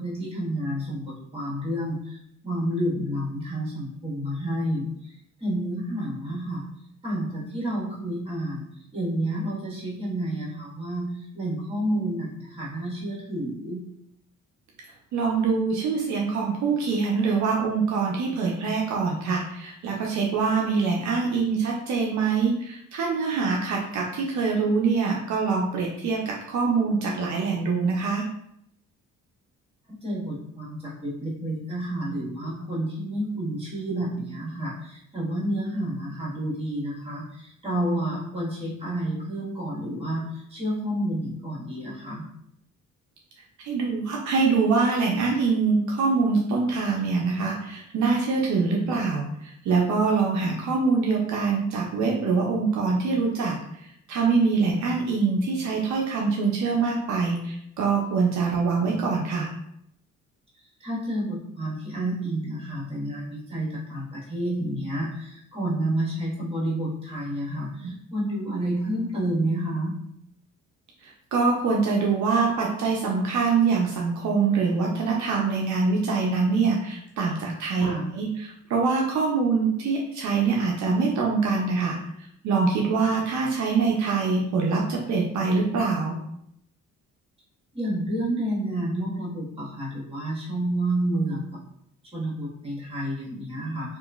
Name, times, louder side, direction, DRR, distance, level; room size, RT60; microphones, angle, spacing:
voice 1, 0.0-4.9 5.4-6.7 7.0-8.7 8.9-13.8 30.0-42.3 60.8-70.0 77.8-78.1 87.7-91.5 92.1-94.0, right 1 dB, 20° right, -6 dB, 1.5 m, -30 dB
voice 2, 15.1-28.2 43.6-53.6 54.1-59.5 67.8-67.9 71.0-77.9 78.1-82.0 82.4-86.2, right 4 dB, 70° right, -1 dB, 0.5 m, -24 dB
2.8 x 2.5 x 2.3 m, 0.74 s
cardioid pair, 90°, 30 cm